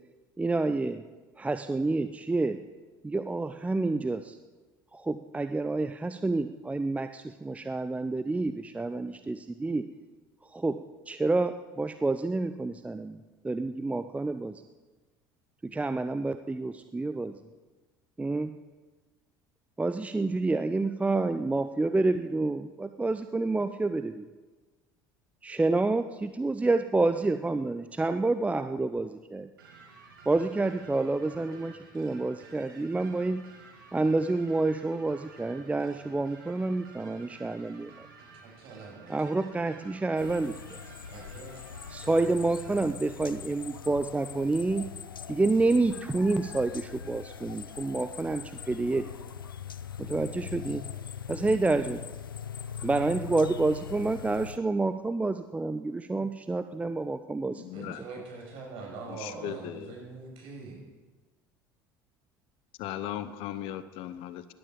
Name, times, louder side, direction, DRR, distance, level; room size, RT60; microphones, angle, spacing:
voice 1, 0.4-1.0 1.4-2.6 3.0-4.4 4.9-9.9 10.4-14.6 15.6-17.4 18.2-18.6 19.8-24.2 25.4-29.5 30.3-33.4 33.9-38.1 39.1-40.8 41.9-44.9 45.3-49.1 50.0-50.9 51.3-52.0 52.8-58.0, right 3 dB, 10° right, 10 dB, 0.6 m, -28 dB
sound 1, 29.6-42.8, right 4 dB, 80° right, 2.6 m, -53 dB
voice 2, 38.4-39.1 41.1-41.5 57.7-60.7, right 3 dB, 55° right, -1 dB, 6.4 m, -43 dB
sound 2, 40.2-54.6, left 8 dB, 85° left, 0.5 m, -41 dB
voice 3, 57.5-58.0 59.1-60.0 62.8-64.4, left 11 dB, 55° left, 14 dB, 0.9 m, -37 dB
18.5 x 12.0 x 5.2 m, 1.2 s
figure-of-eight pair, 65°, 11 cm